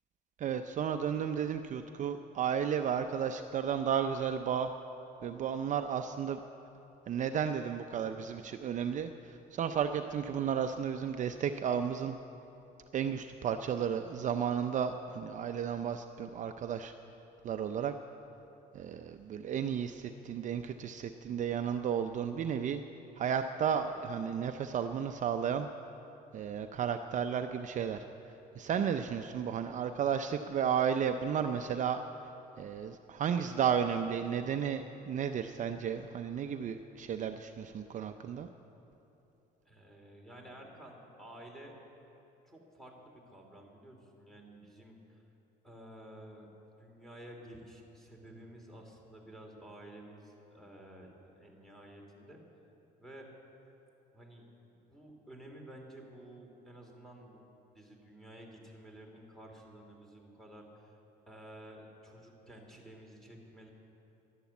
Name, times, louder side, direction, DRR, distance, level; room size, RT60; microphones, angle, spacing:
voice 1, 0.4-4.7 5.2-6.4 7.1-12.2 12.9-16.9 17.4-17.9 18.7-22.8 23.2-25.7 26.3-28.0 28.6-32.0 32.6-38.5, right 8 dB, 50° right, 7 dB, 0.5 m, -33 dB
voice 2, 39.6-41.7 42.4-45.2 45.6-46.5 46.8-52.4 53.0-53.3 54.1-57.5 57.7-61.0 61.3-63.7, right 1 dB, ahead, 0 dB, 2.8 m, -52 dB
12.0 x 11.5 x 8.2 m, 3.0 s
cardioid pair, 110°, 17 cm